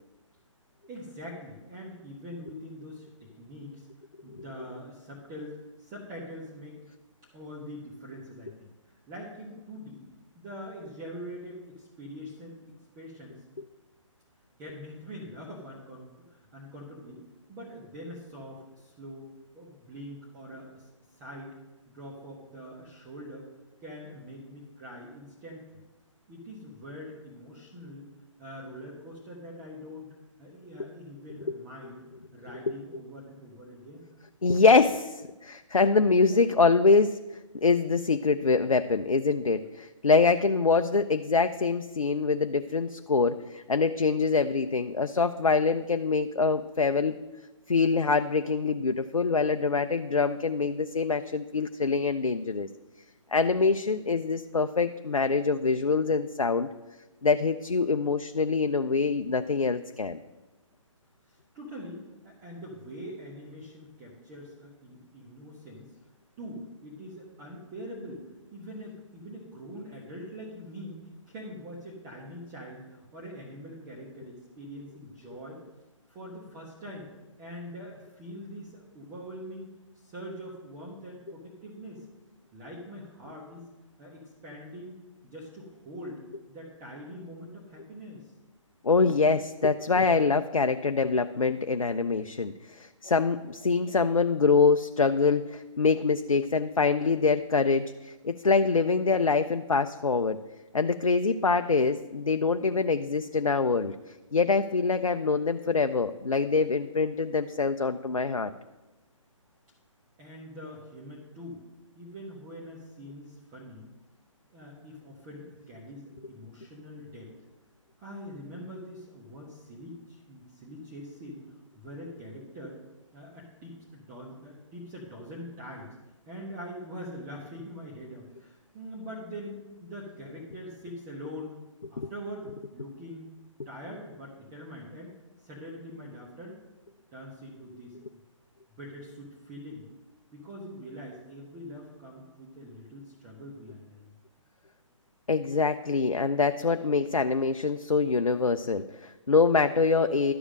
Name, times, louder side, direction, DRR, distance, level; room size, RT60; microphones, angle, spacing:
voice 1, 0.9-3.9 4.2-6.8 7.3-10.0 10.3-12.6 12.9-13.4 14.6-17.2 17.5-21.5 21.9-23.5 23.8-25.7 26.3-28.0 28.4-32.0 32.3-34.1 61.2-65.9 66.4-68.2 68.5-75.6 76.1-77.1 77.4-79.7 79.9-82.0 82.5-83.7 84.0-86.2 86.5-88.3 110.2-111.6 111.9-113.9 114.5-117.3 118.0-122.8 123.1-125.9 126.2-131.6 131.9-133.3 133.6-135.2 135.4-136.6 137.1-138.2 138.8-139.8 140.3-144.0, equal, 20° right, -4 dB, 1.4 m, -43 dB
voice 2, 34.4-37.2 37.5-47.2 47.7-52.7 53.3-56.7 57.2-60.2 88.8-100.4 100.7-103.9 104.3-108.5 132.0-132.1 132.4-132.5 145.3-150.3, left 4 dB, 90° left, 9 dB, 0.5 m, -25 dB
12.0 x 5.0 x 6.4 m, 1.1 s
figure-of-eight pair, 140°, 17 cm